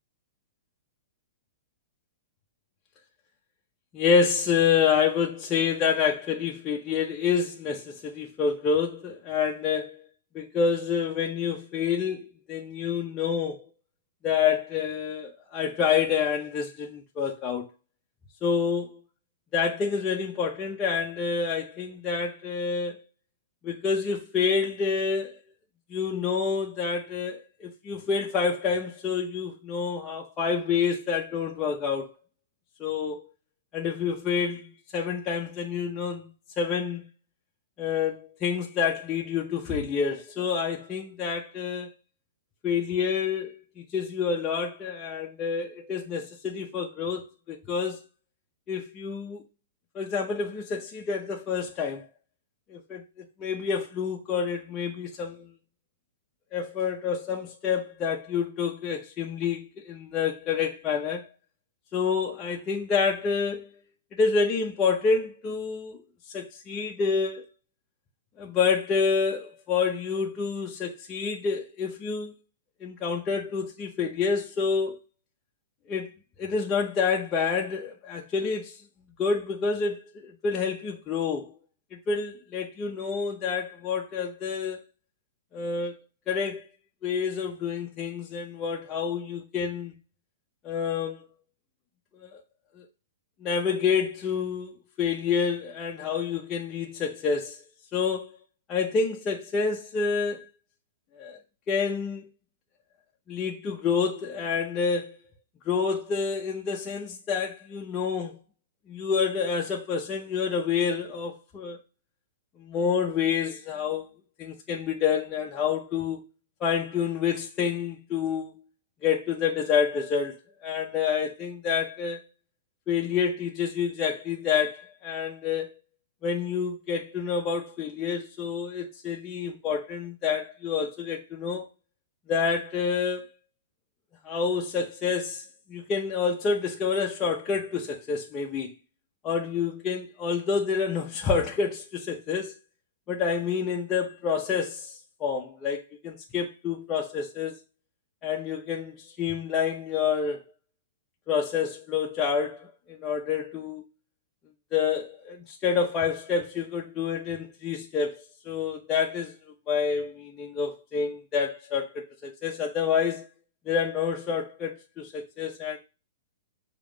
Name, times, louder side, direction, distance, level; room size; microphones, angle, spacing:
voice 1, 3.9-10.0 10.3-13.6 14.2-17.7 18.4-19.0 19.5-23.0 23.6-25.4 25.9-32.1 32.8-33.2 33.7-36.3 36.6-37.1 37.8-41.9 42.6-43.6 43.9-48.0 48.7-49.4 49.9-52.1 52.7-53.0 53.4-55.5 56.5-61.2 61.9-63.8 64.1-66.0 66.3-67.5 68.4-72.3 72.8-75.0 75.9-76.1 76.4-78.8 79.2-81.5 82.1-84.8 85.5-86.0 86.3-86.7 87.0-90.0 90.6-91.2 92.2-92.3 92.8-92.9 93.4-97.6 97.9-98.4 98.7-100.5 101.2-101.4 101.7-102.3 103.3-105.1 105.7-108.4 108.9-111.8 112.6-114.1 114.4-116.2 116.6-118.5 119.0-122.2 122.9-125.7 126.2-131.7 132.3-133.3 134.2-138.7 139.2-142.6 143.1-147.5 148.2-150.4 151.3-153.8 154.7-159.4 159.7-163.3 163.7-165.8, left 6 dB, 20° left, 0.7 m, -28 dB
7.1 x 3.0 x 5.0 m
hypercardioid pair, 160°, 0 cm